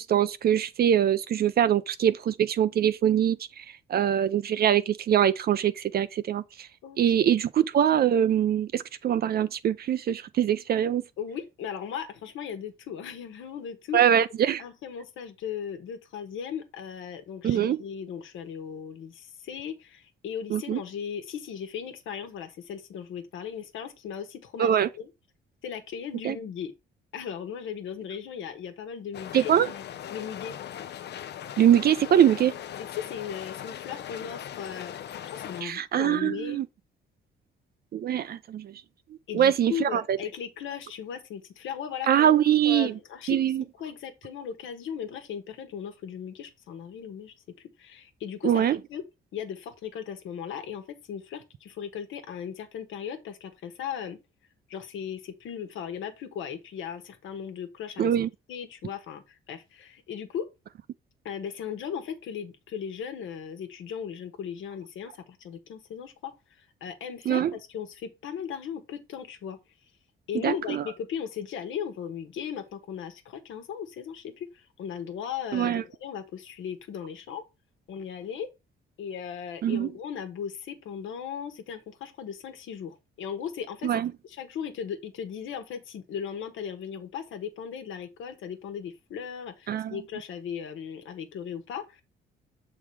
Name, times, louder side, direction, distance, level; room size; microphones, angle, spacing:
voice 1, 0.0-6.7 7.0-11.0 13.9-14.6 17.4-17.8 20.5-20.8 24.6-24.9 26.2-26.4 29.3-29.7 31.6-32.5 35.6-36.7 37.9-38.8 39.3-40.2 42.1-42.9 43.3-43.6 48.4-48.8 58.0-58.3 67.3-67.5 70.4-70.8 75.5-75.8 79.6-79.9 83.8-84.1 89.7-90.0, right 10 dB, 50° right, 0.4 m, -23 dB
voice 2, 11.2-14.0 14.6-25.1 25.6-26.7 27.1-29.8 30.1-30.6 32.1-32.2 32.8-34.9 35.3-36.6 39.3-42.4 42.6-43.4 43.8-48.6 48.9-49.0 49.3-54.2 54.7-58.1 58.5-60.5 61.2-69.6 70.3-77.4 77.9-78.5 79.0-83.9 84.3-92.0, left 8 dB, 80° left, 1.3 m, -37 dB
sound 1, 29.1-35.6, left 10 dB, 60° left, 0.6 m, -39 dB
7.1 x 3.7 x 4.6 m
cardioid pair, 90°, 20 cm